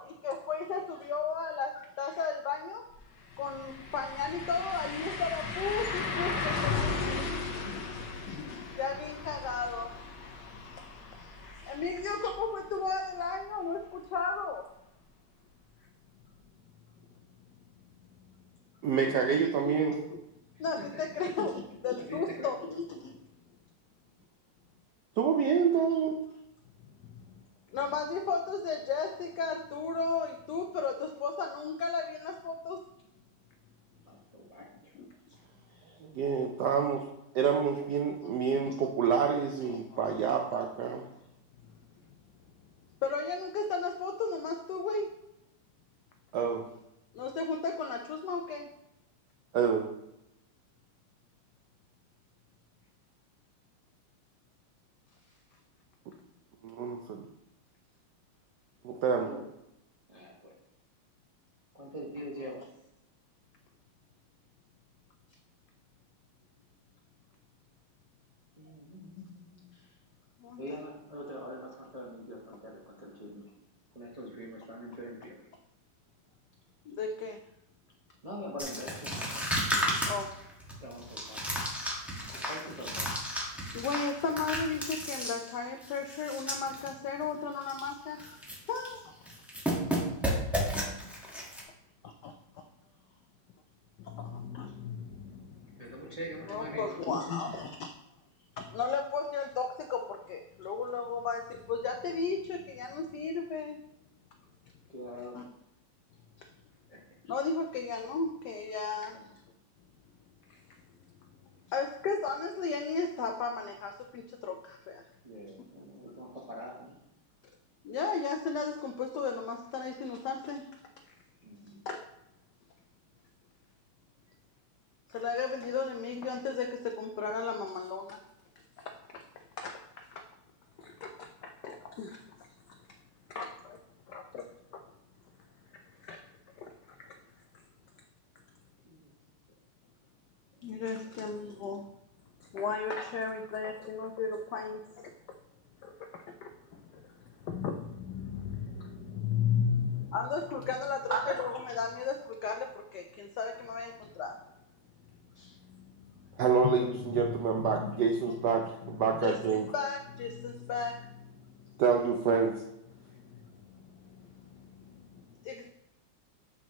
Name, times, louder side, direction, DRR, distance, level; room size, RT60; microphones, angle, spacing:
voice 1, 0.0-2.8 3.4-7.3 8.3-9.9 10.8-14.6 19.1-19.3 19.5-20.2 20.6-23.2 26.9-27.4 27.7-32.8 34.9-35.1 38.7-38.8 39.9-40.2 43.0-45.1 47.1-48.7 69.2-69.3 69.7-69.9 70.4-70.6 76.9-77.4 80.1-80.3 82.2-82.5 83.7-88.4 88.7-89.1 90.0-91.1 92.0-92.3 94.0-95.9 96.5-97.7 98.6-103.8 105.3-105.4 106.4-106.5 107.2-109.1 110.5-110.6 111.7-115.0 117.8-120.8 121.1-121.2 121.9-122.0 125.1-128.2 128.8-129.3 129.6-130.2 130.8-132.8 133.3-133.8 134.1-134.5 134.7-134.8 135.7-136.2 136.5-137.1 140.6-141.9 142.4-145.4 145.8-154.4 155.6-156.3 156.6-158.4 158.8-161.8 162.9-165.7, left 5 dB, 85° left, 5 dB, 0.9 m, -35 dB
passing car, 2.9-3.0 3.3-13.1 13.5-13.6 16.3-16.4, left 4 dB, 65° left, 1.3 m, -36 dB
voice 2, 7.6-8.0 11.6-11.8 20.8-20.9 22.0-22.6 34.0-34.9 35.3-35.4 59.1-59.4 60.1-60.5 61.7-62.7 68.6-69.7 70.6-73.5 73.9-75.5 78.2-79.5 80.8-81.4 82.4-83.1 94.7-94.8 95.8-97.2 104.9-105.5 106.9-107.0 109.1-109.3 115.2-117.0 121.4-121.8 138.8-139.1 140.5-141.8 155.3-155.6, equal, 40° right, -4 dB, 0.5 m, -44 dB
voice 3, 18.8-19.9 25.2-26.2 36.0-37.0 37.3-41.1 46.3-46.6 49.5-49.9 56.6-57.3 58.8-59.3 151.1-151.3 156.4-159.6 161.8-162.6, right 6 dB, 80° right, 3 dB, 0.9 m, -28 dB
sound 1, 78.6-86.9 87.2-87.3 87.6-87.9 88.2-89.0 89.3-91.6, equal, ahead, 0.9 m, -33 dB
7.2 x 6.1 x 2.9 m, 0.85 s
omnidirectional pair, 2.4 m